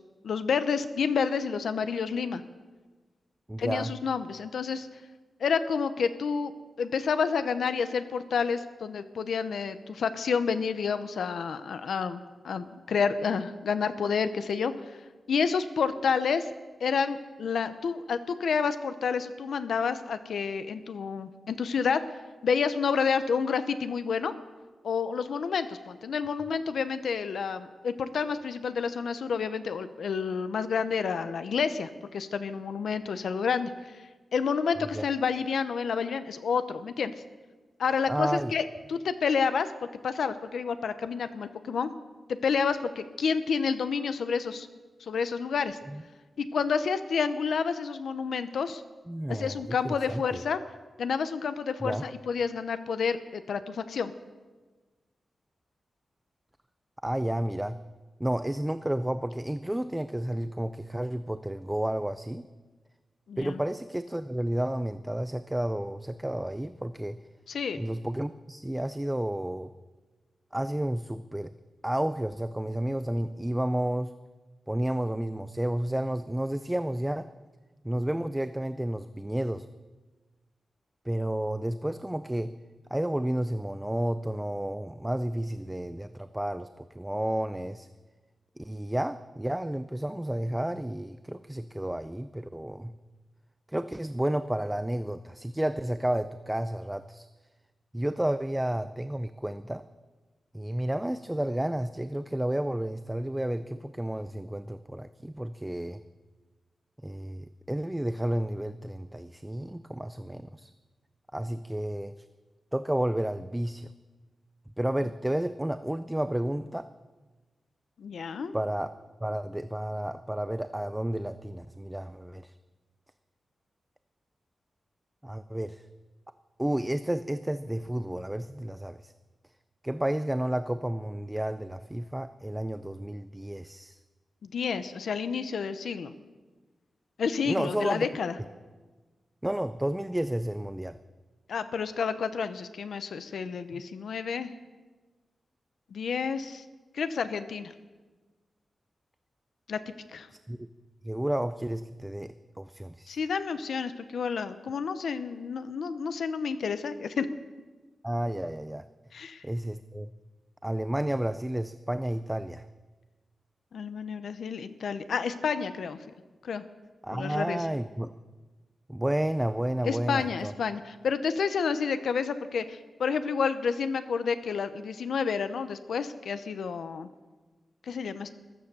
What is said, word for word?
los verdes, bien verdes, y los amarillos lima. Tenían ya. sus nombres. Entonces, era como que tú empezabas a ganar y a hacer portales donde podían eh, tu facción venir, digamos, a, a, a crear, a ganar poder, qué sé yo. Y esos portales eran, la, tú, tú creabas portales o tú mandabas a que en tu, en tu ciudad veías una obra de arte o un graffiti muy bueno, o los monumentos, ponte. En el monumento, obviamente, la, el portal más principal de la zona sur, obviamente, o el, el más grande era la iglesia, porque es también un monumento, es algo grande. El monumento que está en el Valliviano, en la Valliviana, es otro, ¿me entiendes? Ahora, la cosa Ay. es que tú te peleabas, porque pasabas, porque era igual para caminar como el Pokémon, te peleabas porque ¿quién tiene el dominio sobre esos, sobre esos lugares? Y cuando hacías, triangulabas esos monumentos, no, hacías un campo de fuerza, ganabas un campo de fuerza ya. y podías ganar poder eh, para tu facción. Ah, ya, mira. No, ese nunca lo he jugado porque incluso tenía que salir como que Harry Potter Go o algo así. Pero yeah. parece que esto de realidad aumentada se ha quedado, se ha quedado ahí porque sí. los Pokémon sí ha sido, ha sido un súper auge. O sea, con mis amigos también íbamos, poníamos los mismos cebos. O sea, nos, nos decíamos ya, nos vemos directamente en los viñedos. Pero después como que ha ido volviéndose monótono, más difícil de, de atrapar a los Pokémones. Y ya, ya lo empezamos a dejar y creo que se quedó ahí, pero creo que es bueno para la anécdota. Siquiera te sacaba de tu casa a ratos. Yo todavía tengo mi cuenta y mira, me ha hecho dar ganas. Ya creo que la voy a volver a instalar y voy a ver qué Pokémon se encuentro por aquí, porque eh, he debido dejarlo en nivel treinta y cinco más o menos. Así que toca volver al vicio. Pero a ver, te voy a hacer una última pregunta. Ya. Para, para, de- para, para ver a dónde latinas. Mira, a ver. A ver. Uy, esta es, esta es de fútbol, a ver si te la sabes. ¿Qué país ganó la Copa Mundial de la FIFA el año dos mil diez? diez, o sea, al inicio del siglo. El No, siglo, de la solo. década. No, no, dos mil diez es el mundial. Ah, pero es cada cuatro años. Es que eso es el del diecinueve, diez. Creo que es Argentina, la típica. ¿Segura o quieres que te dé opciones? Sí, dame opciones, porque igual, la- como no sé, no, no, no sé, no me interesa. Ah, ya, ya, ya. Es este. Alemania, Brasil, España, Italia. Alemania, Brasil, Italia. Ah, España, creo, sí, creo. Por las raras. Ay, bu- buena, buena, buena. España, No, España. Pero te estoy diciendo así de cabeza porque, por ejemplo, igual recién me acordé que la, el diecinueve era, ¿no? Después, que ha sido, ¿qué se llama esto?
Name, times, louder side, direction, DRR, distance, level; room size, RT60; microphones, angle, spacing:
voice 1, 0.2-2.4 3.6-4.9 5.4-6.5 6.8-14.7 15.3-16.5 16.8-22.0 22.4-24.3 24.8-33.7 34.3-37.1 37.8-38.6 38.9-41.9 42.4-44.7 45.0-45.8 46.4-48.8 49.3-50.6 51.0-54.1 63.3-63.6 67.5-67.8 118.0-118.5 134.5-136.1 137.2-138.4 141.5-144.5 145.9-146.6 146.9-147.7 149.7-149.8 150.1-150.3 153.1-157.3 159.1-159.4 163.7-166.0 166.4-166.6 167.1-167.6 169.8-177.1 177.9-178.3, left 6 dB, 85° left, 11 dB, 0.8 m, -29 dB
voice 2, 3.5-3.9 34.9-35.0 38.1-38.5 45.9-46.0 49.1-50.4 51.8-52.0 57.0-57.8 58.2-62.5 63.4-67.2 67.8-69.7 70.5-71.5 71.8-74.1 74.7-77.3 77.8-79.7 81.1-82.5 82.9-87.9 88.6-92.9 93.7-97.3 97.9-99.8 100.5-106.0 107.0-110.7 111.3-112.3 112.7-113.9 114.8-116.9 118.5-118.9 119.2-122.5 125.2-125.8 126.6-129.1 129.8-134.0 137.5-138.1 139.4-141.0 143.7-143.8 150.5-150.7 151.0-153.1 158.0-158.8 159.4-160.1 160.6-162.7 167.0-168.1 168.9-170.5, right 1 dB, 10° right, 12 dB, 0.4 m, -31 dB
15.0 x 13.0 x 6.9 m, 1.3 s
wide cardioid pair, 135°, 0 cm